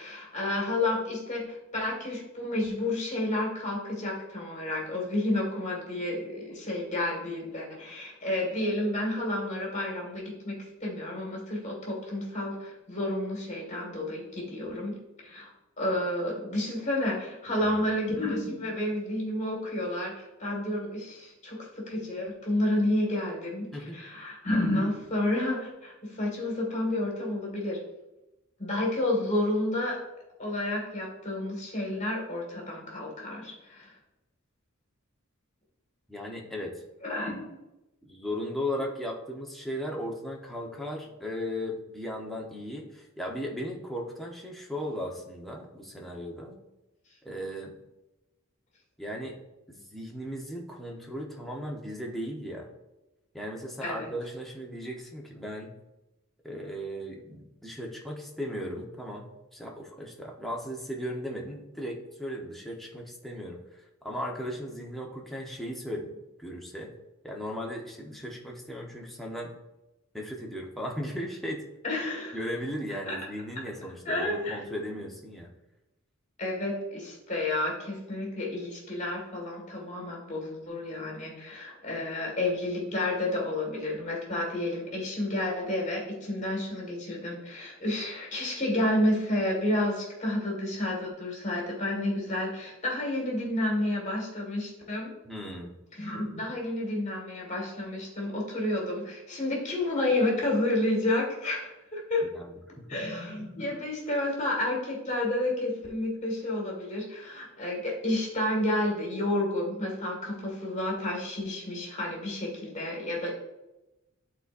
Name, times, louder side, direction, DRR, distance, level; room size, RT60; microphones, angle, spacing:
voice 1, 0.0-14.9 15.2-15.5 15.8-27.8 28.6-30.0 30.4-33.9 37.1-37.4 53.8-54.1 71.8-72.4 73.1-73.2 74.1-74.6 76.4-95.1 95.9-102.3 102.9-113.3, left 1 dB, 35° left, -2 dB, 1.9 m, -30 dB
voice 2, 17.5-17.8 23.7-24.0 36.1-36.7 38.0-46.6 47.2-47.7 49.0-49.4 49.7-52.7 53.3-55.7 56.4-63.6 64.0-66.9 67.2-69.5 70.1-71.6 72.3-75.5 95.3-95.7 102.3-102.5 102.9-103.0, equal, ahead, -2 dB, 1.0 m, -36 dB
12.0 x 4.1 x 2.6 m, 0.98 s
head